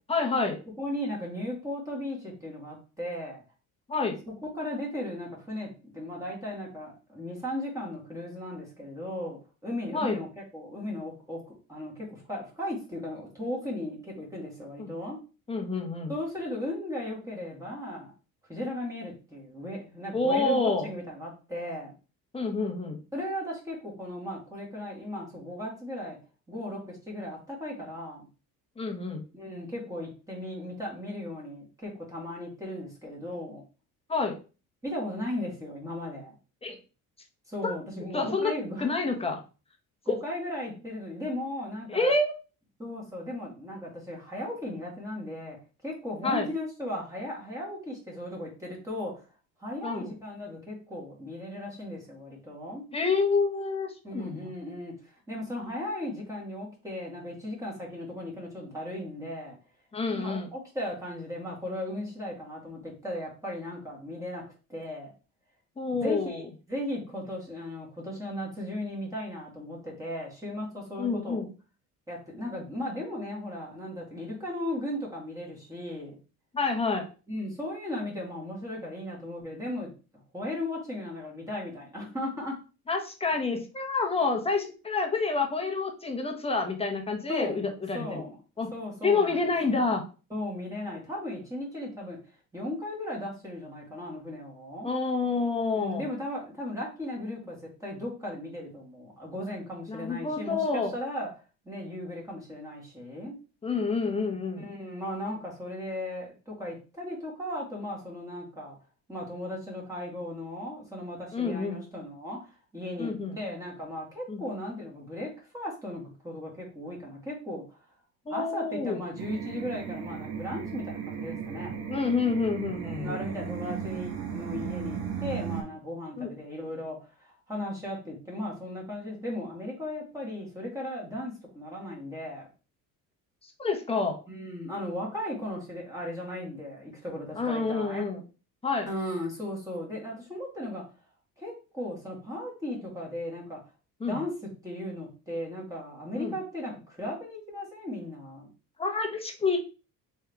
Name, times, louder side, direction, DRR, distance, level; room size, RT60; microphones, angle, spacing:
voice 1, 0.1-0.6 3.9-4.2 9.9-10.2 14.8-14.9 15.5-16.1 20.1-20.9 22.3-23.0 28.8-29.2 34.1-34.4 36.6-36.8 37.6-37.7 38.1-38.5 38.8-39.4 40.1-40.2 41.9-42.3 46.2-46.5 49.8-50.1 52.9-54.5 59.9-60.5 65.8-66.4 71.0-71.5 76.5-77.1 82.9-88.2 88.6-88.7 89.0-90.0 94.8-96.1 99.9-100.9 103.6-104.6 111.3-111.8 113.0-113.3 114.3-114.4 118.3-119.0 121.9-123.2 126.2-126.3 133.6-134.2 137.4-138.2 138.6-138.9 144.0-144.2 146.2-146.3 148.8-149.6, left 3 dB, 15° left, 3 dB, 1.0 m, -28 dB
voice 2, 0.8-3.4 4.3-15.2 16.1-18.1 18.5-21.9 23.1-26.2 26.5-28.3 29.3-33.6 34.8-36.3 37.5-38.9 40.0-42.1 42.8-45.6 45.8-49.1 49.6-52.8 54.0-54.9 55.3-59.5 60.1-64.4 64.7-65.1 65.9-71.5 72.1-76.2 77.3-79.9 80.3-82.6 87.3-87.7 87.9-88.4 88.7-89.9 90.3-92.2 92.5-94.9 95.7-101.3 101.6-103.3 104.6-108.7 109.1-115.3 115.5-117.8 118.3-121.8 122.8-132.5 134.3-138.0 138.9-140.8 141.4-143.6 144.1-144.3 144.6-148.5, left 1 dB, 10° right, -4 dB, 1.7 m, -36 dB
sound 1, 119.2-125.6, right 8 dB, 80° right, 1.3 m, -36 dB
3.5 x 3.2 x 3.4 m, 0.34 s
cardioid pair, 115°, 39 cm